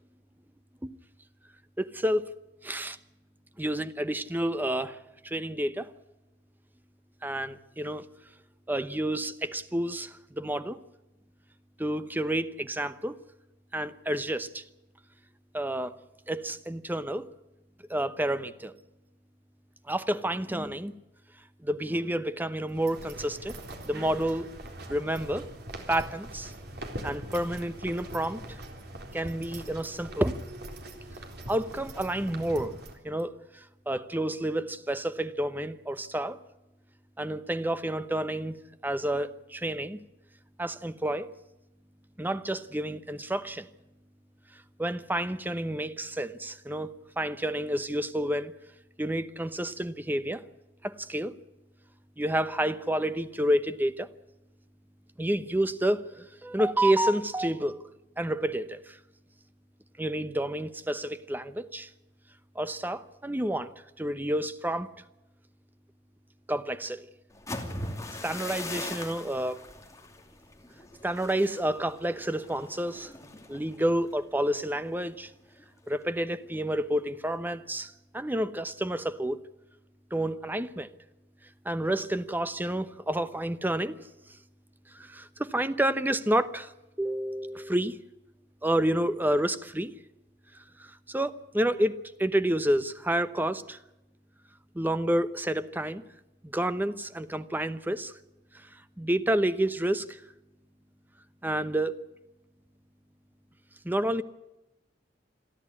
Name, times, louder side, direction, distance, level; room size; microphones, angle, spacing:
voice 1, 1.8-2.2 2.6-3.0 3.6-5.0 5.2-5.9 7.2-8.1 8.7-10.8 11.8-13.2 13.7-14.6 15.5-15.9 16.3-17.3 17.9-18.7 19.9-20.9 21.6-24.5 24.9-25.5 25.9-26.5 27.0-28.6 29.1-30.4 31.5-32.8 33.0-33.3 33.9-36.4 37.2-40.0 40.6-41.3 42.2-43.7 44.8-48.5 49.0-50.4 50.8-51.4 52.2-54.1 55.2-57.8 58.2-59.0 60.0-61.9 62.5-64.9 66.5-67.1 68.2-69.6 71.0-73.1 73.5-75.3 75.9-79.4 80.1-80.9 81.6-84.0 84.9-86.7 87.0-88.0 88.6-89.9 90.8-93.8 94.7-96.0 96.4-98.1 98.5-98.7 99.0-100.2 101.4-102.0 103.8-104.2, right 1 dB, 10° right, 0.9 m, -29 dB
sound 1, 22.7-32.9, right 1 dB, 65° right, 3.8 m, -42 dB
sound 2, 67.3-75.2 75.5-75.8 76.2-76.6, left 2 dB, 20° left, 2.7 m, -41 dB
28.0 x 11.0 x 9.8 m
head